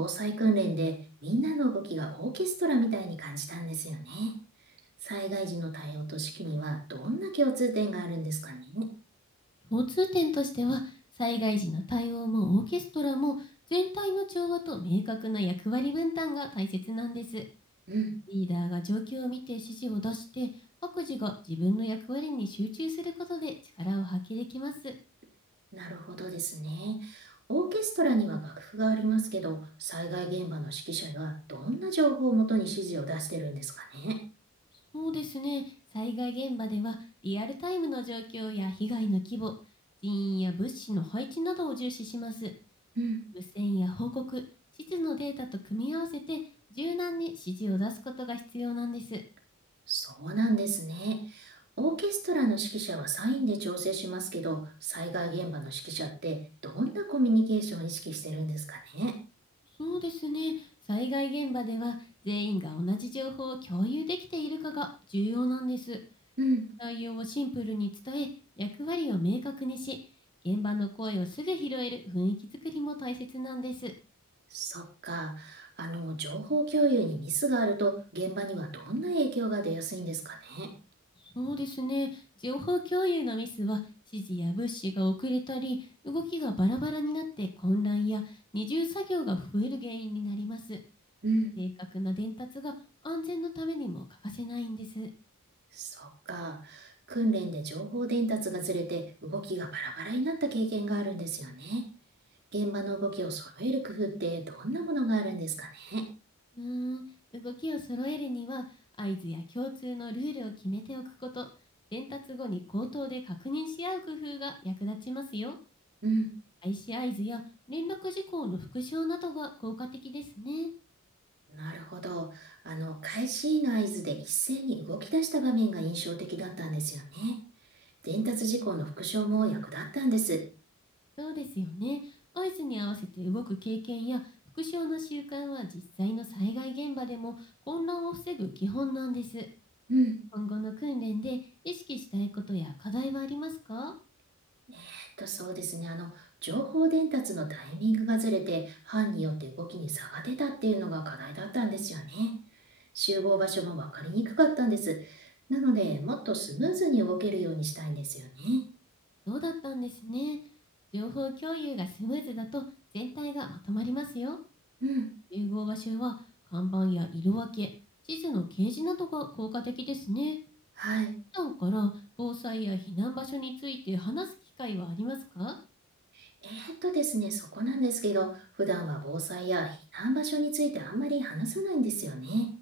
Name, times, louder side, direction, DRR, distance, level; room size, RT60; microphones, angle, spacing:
voice 1, 0.0-4.4 5.0-8.9 17.9-18.1 25.7-34.2 43.0-43.2 49.9-59.1 66.4-66.7 74.5-80.7 91.2-91.5 95.7-101.9 102.5-106.1 116.0-116.3 121.5-127.4 128.0-130.4 139.9-140.2 144.7-152.4 152.9-158.6 164.8-165.1 170.8-171.1 176.2-182.5, right 2 dB, 50° right, 1 dB, 4.2 m, -30 dB
voice 2, 9.7-10.9 11.2-17.4 18.3-20.5 21.0-24.9 34.9-35.6 35.9-37.0 37.2-39.5 40.0-42.5 43.3-44.4 44.9-46.4 46.7-49.2 59.8-62.0 62.2-66.0 66.8-68.3 68.6-70.0 70.4-72.4 72.6-73.9 81.4-83.8 84.1-85.8 86.0-88.2 88.5-90.8 91.6-92.7 93.0-95.1 106.6-107.0 107.3-108.6 109.0-111.5 111.9-115.5 116.6-117.4 117.7-120.7 131.2-132.0 132.3-134.2 134.6-137.3 137.7-139.5 140.3-141.4 141.6-143.9 159.3-160.4 160.9-162.6 162.9-164.4 165.3-166.1 166.5-167.7 168.1-170.4 171.3-171.9 172.2-174.3 174.6-175.5, left 1 dB, 20° left, 5 dB, 2.0 m, -33 dB
14.0 x 11.0 x 4.3 m, 0.31 s
head